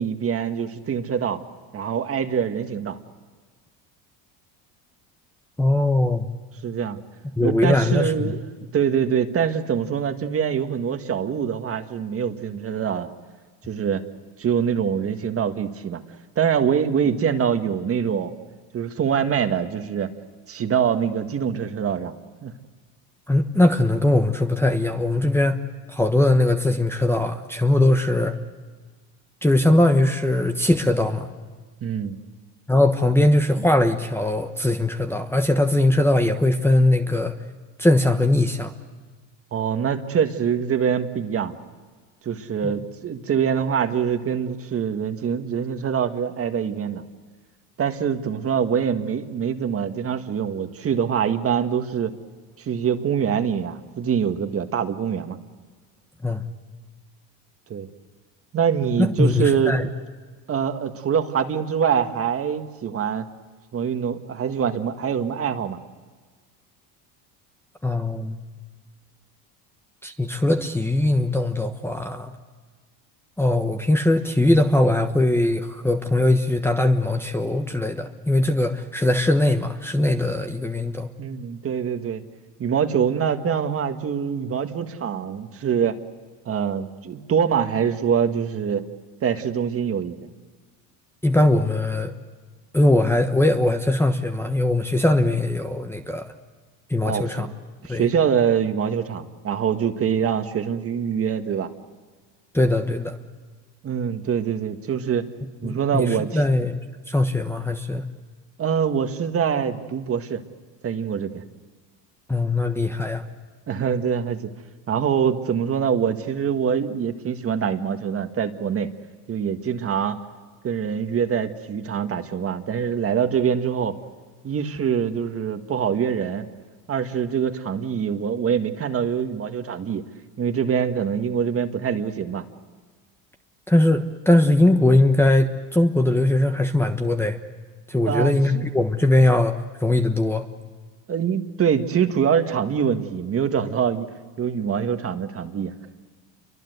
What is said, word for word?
一边就是自行车道，然后挨着人行道，哦，是这样。呃，但有围栏的是吗？是，对对对，但是怎么说呢？这边有很多小路的话是没有自行车道的，就是只有那种人行道可以骑嘛。当然，我也我也见到有那种就是送外卖的，就是骑到那个机动车车道上。嗯，那可能跟我们这不太一样。我们这边好多的那个自行车道啊，全部都是，就是相当于是汽车道嘛，嗯，然后旁边就是画了一条自行车道，而且它自行车道也会分那个正向和逆向。哦，那确实这边不一样，就是这这边的话，就是跟是人行人行车道是挨在一边的。但是怎么说呢，我也没没怎么经常使用。我去的话，一般都是去一些公园里面，附近有一个比较大的公园嘛。嗯，对，那你就那你是在是呃呃，除了滑冰之外，还喜欢什么运动？还喜欢什么？还有什么爱好吗？嗯，体除了体育运动的话，哦，我平时体育的话，我还会和朋友一起去打打羽毛球之类的，因为这个是在室内嘛，室内的一个运动。嗯，对对对，羽毛球那这样的话，就是羽毛球场是呃就多吗？还是说就是在市中心有一个？一般我们，因为我还我也我还在上学嘛，因为我们学校那边也有那个羽毛哦，学球场，学对，校的羽毛球场，然后就可以让学生去预约，对吧？对的对的。嗯，对对对，就是怎么说呢？你是我其在上学吗？还是？呃我是在读博士，在英国这边。哦，那厉害呀！对，还行。然后怎么说呢？我其实我也挺喜欢打羽毛球的，在国内就也经常跟人约在体育场打球嘛。但是来到这边之后，一是就是不好约人，二是这个场地我我也没看到有羽毛球场地，因为这边可能英国这边不太流行吧。但是但是英国应该中国的留学生还是蛮多的诶，就我觉得啊，应该比我们这边要容易得多。呃，一对，其实主要是场地问题，没有找到有羽毛球场的场地。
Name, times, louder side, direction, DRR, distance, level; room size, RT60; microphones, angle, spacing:
voice 1, 0.0-1.4 1.7-3.0 6.6-7.0 7.4-8.5 8.7-13.1 13.7-14.0 14.4-16.0 16.4-18.3 18.7-20.1 20.5-22.2 22.4-22.5 31.8-32.2 39.5-41.6 42.2-47.0 47.8-52.1 52.6-55.4 57.7-57.9 58.5-59.7 60.5-63.3 63.7-65.8 81.2-82.2 82.6-86.0 86.5-88.8 89.2-90.2 97.0-97.5 97.8-101.7 103.8-105.3 105.6-106.4 108.6-110.4 110.8-111.4 113.7-114.5 114.9-118.9 119.3-120.2 120.6-124.0 124.4-126.5 126.9-130.0 130.4-132.4 138.1-138.7 141.1-144.1 144.4-145.7, right 7 dB, 35° right, 7 dB, 1.8 m, -24 dB
voice 2, 5.6-6.3 7.4-8.3 23.3-25.6 25.9-28.4 29.4-31.3 32.7-37.3 37.8-38.7 42.6-42.7 56.2-56.4 59.0-59.9 67.8-68.4 70.0-72.3 73.4-81.1 91.2-92.1 92.7-96.3 96.9-97.5 97.9-98.1 102.5-103.1 105.6-106.8 107.1-108.0 112.3-113.2 133.7-137.4 137.9-140.4, left 1 dB, 5° left, 5 dB, 1.2 m, -20 dB
29.0 x 24.0 x 8.1 m, 1.5 s
cardioid pair, 125°, 42 cm